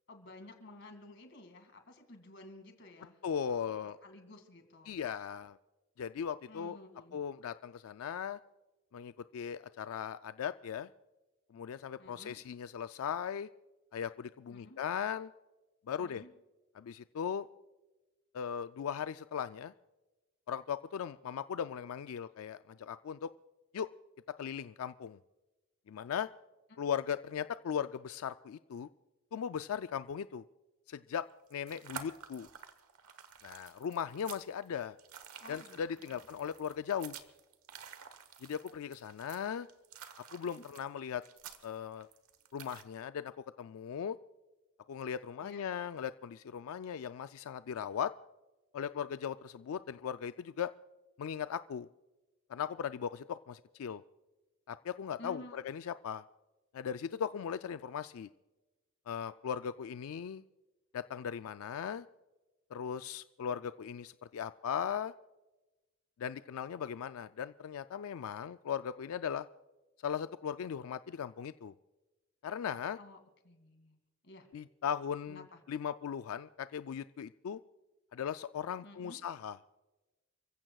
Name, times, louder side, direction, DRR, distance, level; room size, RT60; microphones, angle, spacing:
voice 1, 0.1-3.2 3.5-5.0 6.5-7.2 12.0-12.4 14.5-14.8 16.0-16.3 35.4-35.8 40.6-40.7 45.4-45.6 55.2-55.6 72.9-73.2 73.4-74.0 74.2-74.5 75.3-75.6 78.8-79.2, left 1 dB, 55° left, 6 dB, 2.2 m, -53 dB
voice 2, 3.2-4.0 4.9-5.6 6.0-6.8 7.1-8.4 8.9-10.9 11.5-13.5 13.9-15.3 15.9-16.2 16.8-17.5 18.3-19.7 20.5-23.3 23.7-23.9 24.4-25.2 25.9-26.3 26.8-28.9 29.3-30.4 30.9-31.2 31.5-32.5 33.4-35.0 35.5-37.2 38.4-39.7 40.3-41.2 41.6-42.1 42.5-43.3 43.6-44.2 44.9-48.1 48.7-50.7 51.2-51.9 52.5-54.0 54.7-56.2 56.7-58.3 59.1-60.4 60.9-62.1 62.7-65.1 66.2-69.5 70.0-71.7 72.4-73.0 74.5-77.6 78.1-79.6, left 8 dB, 75° left, 12 dB, 0.3 m, -38 dB
sound 1, 31.3-42.8, right 7 dB, 80° right, 1.2 m, -51 dB
29.5 x 15.5 x 2.3 m, 1.1 s
head